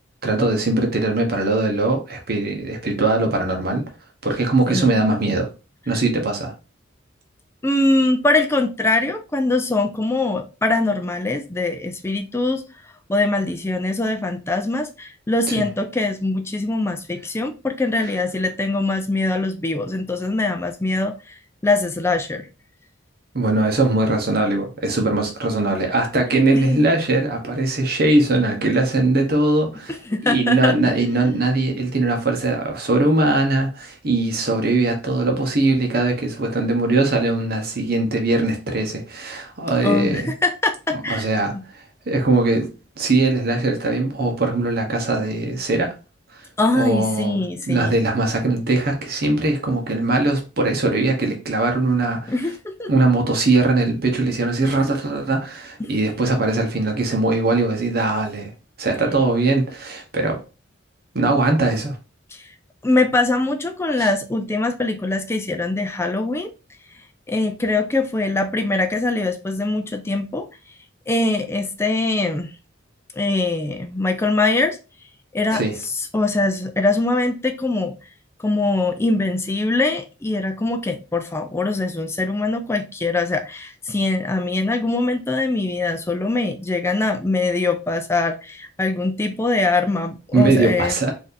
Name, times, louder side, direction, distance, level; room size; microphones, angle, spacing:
voice 1, 0.2-3.8 4.2-5.5 5.9-6.5 15.6-15.7 23.3-30.0 30.2-40.3 40.9-45.9 46.7-52.3 52.9-58.5 58.8-60.4 61.1-62.0 64.0-64.1 75.5-75.8 90.3-91.1, right 2 dB, 50° right, 0.9 m, -21 dB
voice 2, 7.6-12.6 13.1-21.3 21.6-22.5 26.5-26.8 30.1-30.8 39.8-41.3 41.5-41.6 46.6-48.0 52.3-52.9 55.8-55.9 62.3-62.5 62.8-66.5 67.3-70.5 71.1-72.5 73.1-74.8 75.3-75.6 76.1-78.0 78.4-91.0, left 2 dB, 15° left, 0.4 m, -22 dB
4.0 x 2.7 x 2.5 m
head